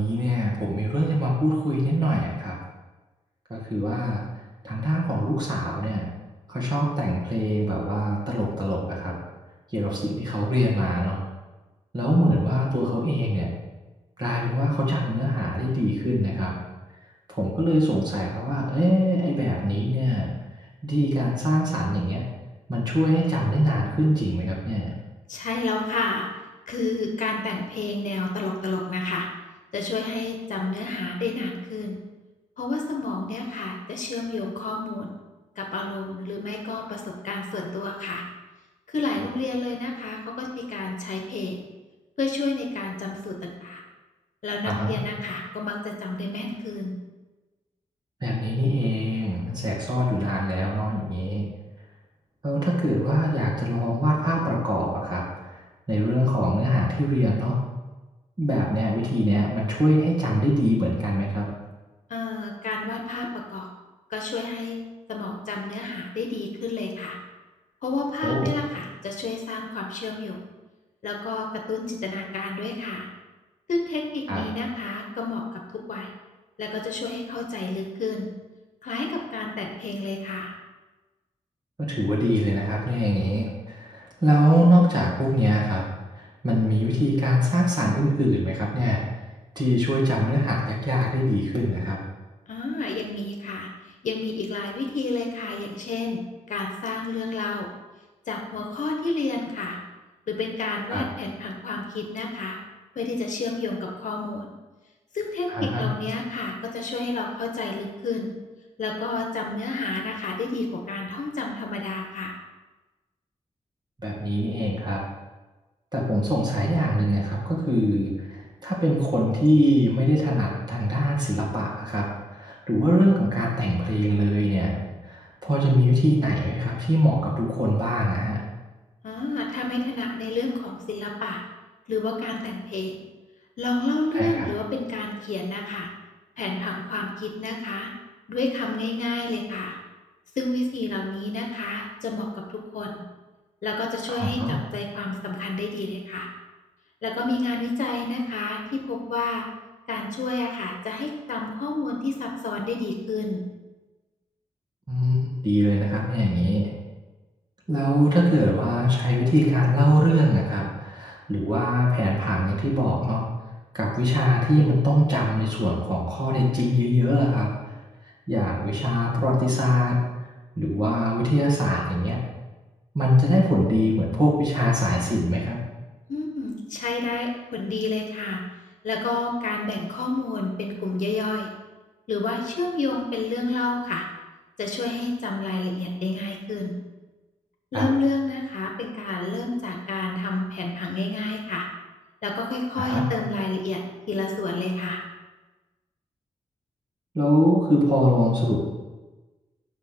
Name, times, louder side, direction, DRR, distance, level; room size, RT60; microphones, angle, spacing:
voice 1, 0.0-2.5 3.5-4.2 4.6-6.1 6.5-9.1 9.7-11.2 11.9-13.5 14.2-16.5 17.3-20.3 20.8-22.3 22.7-24.9 39.2-39.3 44.7-45.0 48.2-51.4 52.4-55.2 55.5-55.6 55.9-57.6 58.4-61.5 68.2-68.5 74.3-74.4 81.9-85.8 86.1-89.0 89.6-92.0 100.9-101.0 105.5-105.9 114.0-115.0 115.9-128.4 134.1-134.5 144.2-144.6 154.9-156.7 157.7-163.3 163.7-167.7 168.3-170.0 170.6-172.2 172.9-175.6 187.7-187.9 192.8-193.0 197.1-198.7, equal, 30° right, -3 dB, 1.9 m, -23 dB
voice 2, 25.3-26.3 26.7-29.3 29.7-32.0 32.6-35.1 35.6-38.2 38.9-41.6 42.2-43.8 44.4-46.9 62.1-63.7 64.1-64.8 65.1-67.2 67.8-70.5 71.0-73.1 73.7-76.1 76.6-78.3 78.8-80.5 92.5-93.7 94.0-96.2 96.5-97.7 98.3-99.8 100.3-102.6 103.0-104.5 105.1-108.3 108.8-112.4 129.0-131.4 131.9-133.0 133.6-135.9 136.4-137.9 138.3-139.8 140.4-143.0 143.6-146.3 147.0-149.4 149.9-153.4 176.1-178.4 178.8-181.5 182.1-184.1 184.6-186.8 187.7-191.7 192.2-193.8 194.1-195.0, left 3 dB, 75° left, 2 dB, 1.0 m, -29 dB
5.9 x 5.5 x 5.9 m, 1.2 s
wide cardioid pair, 155°, 13 cm